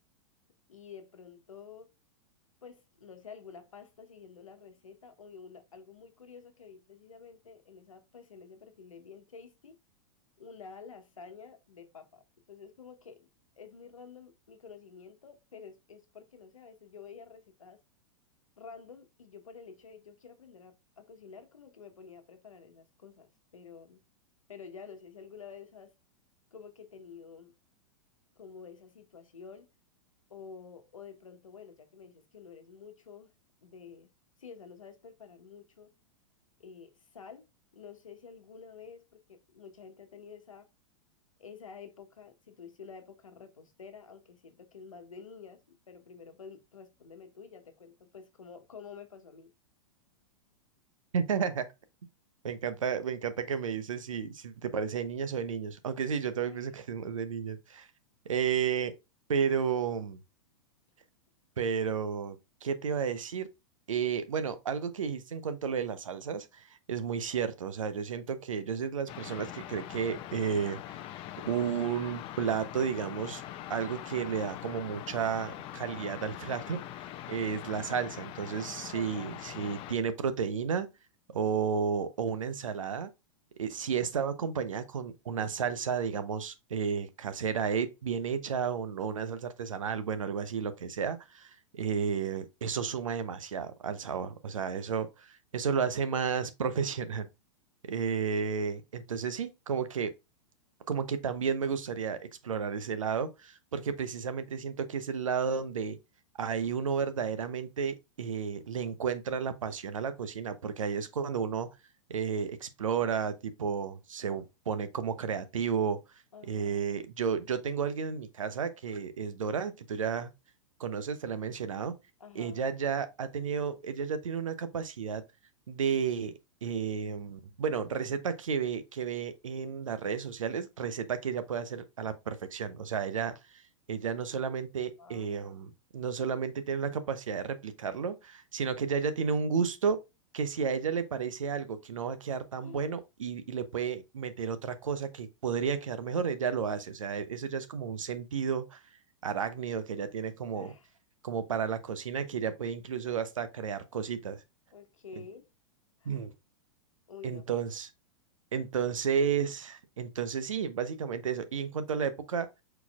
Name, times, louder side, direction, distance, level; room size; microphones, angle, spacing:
voice 1, 0.7-1.9 2.6-9.8 10.4-13.3 13.6-17.8 18.6-24.0 24.5-25.9 26.5-27.5 28.4-29.7 30.3-33.3 33.6-34.1 34.4-35.9 36.6-37.5 37.7-40.7 41.4-49.5 56.5-56.7 78.9-79.8 116.3-116.9 122.2-122.6 135.0-135.5 142.6-142.9 150.5-150.9 154.7-155.5 156.0-156.3 157.1-157.4, left 6 dB, 85° left, 1.0 m, -50 dB
voice 2, 51.1-51.7 52.4-57.9 58.3-58.9 59.3-60.2 61.6-63.5 63.9-70.8 71.4-73.4 73.7-76.8 77.3-80.9 81.3-83.1 83.6-97.3 97.9-100.1 100.9-106.0 106.4-111.7 112.1-116.0 116.5-120.3 120.8-121.9 122.3-125.2 125.7-126.3 126.6-133.6 133.9-140.0 140.3-148.8 149.2-150.7 151.2-154.4 156.0-156.3 157.2-157.9 158.5-162.5, right 6 dB, 80° right, 0.8 m, -32 dB
sound 1, 69.1-80.0, left 12 dB, 35° left, 0.5 m, -43 dB
4.5 x 4.2 x 2.4 m
hypercardioid pair, 105°, 17 cm